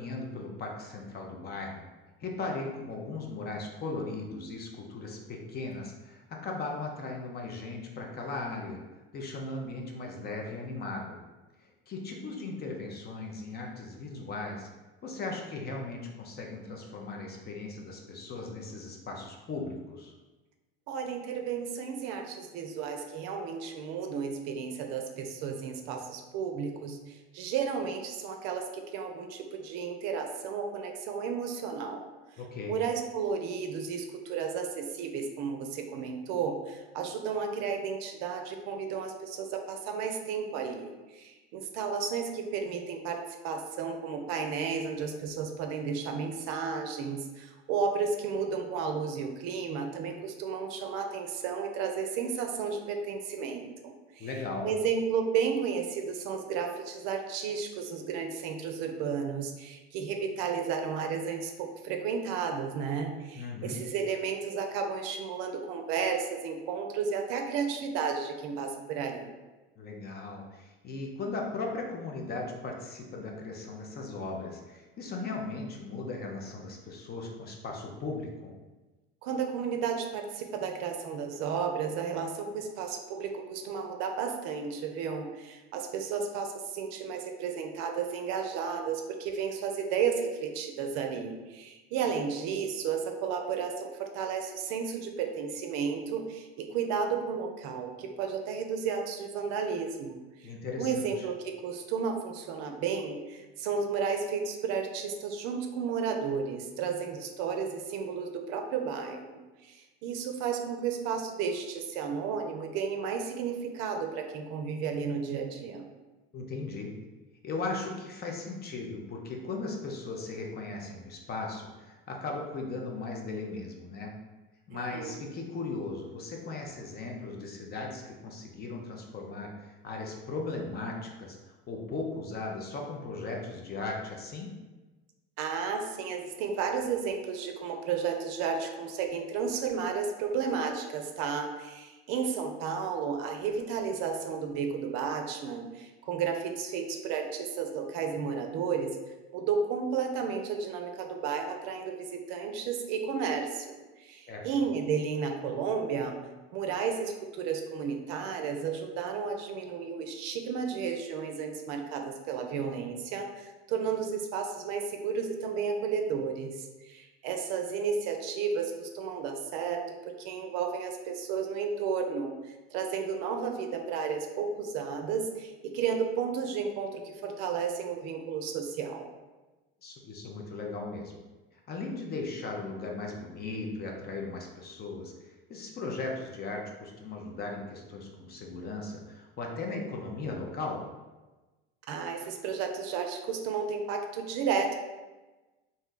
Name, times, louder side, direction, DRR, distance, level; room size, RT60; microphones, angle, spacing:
voice 1, 0.0-1.8 2.2-8.8 9.1-11.2 11.6-14.7 15.0-20.1 32.4-32.8 54.2-54.7 63.4-63.8 69.8-78.5 100.4-101.3 116.3-116.9 117.4-124.1 124.7-134.6 154.3-154.5 179.8-181.2 181.7-190.8, left 3 dB, 30° left, 1 dB, 0.6 m, -37 dB
voice 2, 20.9-32.0 32.7-54.3 54.6-69.3 79.2-100.5 100.8-115.9 124.7-125.2 135.4-148.9 149.3-156.2 156.5-179.1 191.9-194.8, right 6 dB, 60° right, 4 dB, 0.5 m, -33 dB
2.7 x 2.1 x 3.8 m, 1.2 s
supercardioid pair, 100°, 31 cm